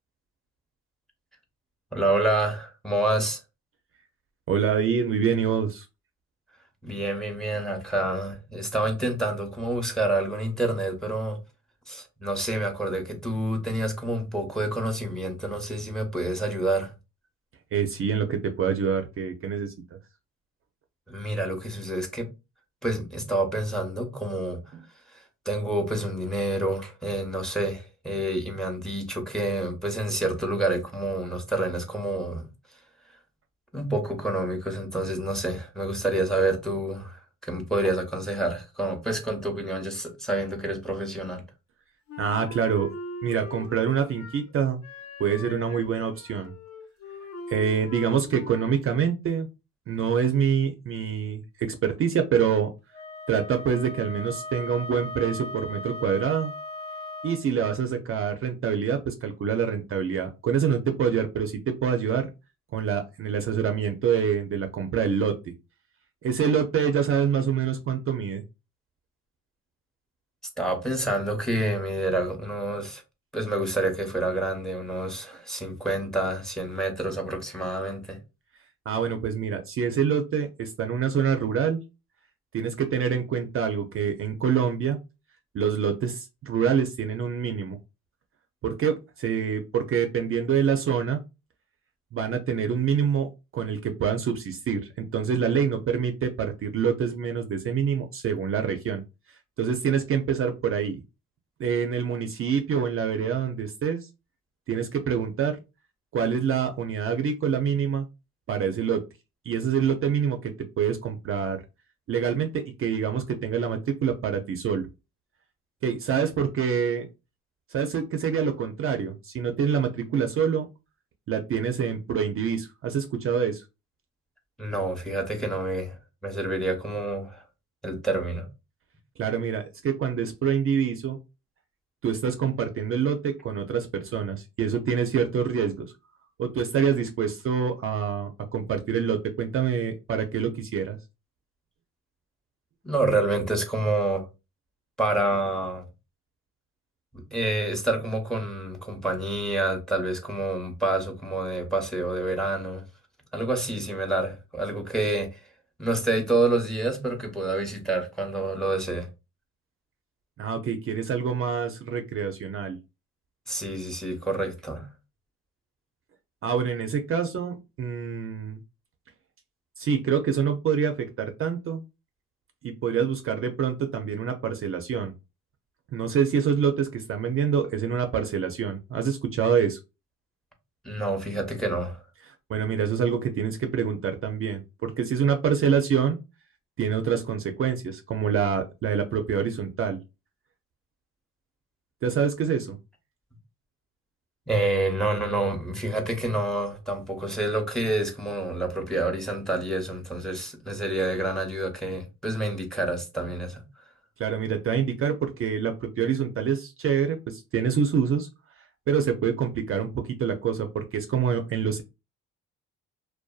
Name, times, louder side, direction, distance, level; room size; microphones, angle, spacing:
voice 1, 1.9-3.4 6.8-11.4 11.9-16.9 21.1-22.3 22.8-24.6 25.5-32.5 33.7-41.4 70.6-73.0 73.3-78.2 124.6-126.0 126.2-127.4 127.8-128.5 142.8-144.3 145.0-145.8 147.1-152.8 153.3-155.3 155.8-159.1 163.5-164.9 180.8-182.0 194.5-203.6, right 2 dB, ahead, 0.7 m, -28 dB
voice 2, 4.5-5.9 17.7-19.7 42.2-42.9 43.2-44.8 45.2-46.5 47.5-49.5 49.9-52.7 53.3-56.5 57.2-62.3 62.7-65.4 66.2-68.4 78.9-81.8 82.5-85.0 85.5-87.8 88.6-91.2 92.1-93.3 93.5-99.0 99.6-101.0 101.6-104.1 104.7-105.6 106.1-108.0 108.5-109.0 109.5-111.6 112.1-114.8 115.8-117.1 117.7-120.7 121.3-123.6 129.2-131.2 132.0-135.7 136.4-141.0 160.4-162.8 166.4-168.6 169.8-171.8 172.6-175.1 175.9-179.8 182.5-186.2 186.8-190.0 192.0-192.8 204.2-208.3 208.9-211.8, right 7 dB, 45° right, 0.4 m, -26 dB
Wind instrument woodwind instrument, 42.1-44.5 44.8-48.9, left 3 dB, 60° left, 0.8 m, -41 dB
Wind instrument woodwind instrument 2, 52.9-57.5, left 2 dB, 35° left, 0.4 m, -38 dB
2.5 x 2.2 x 2.3 m
cardioid pair, 90°, 30 cm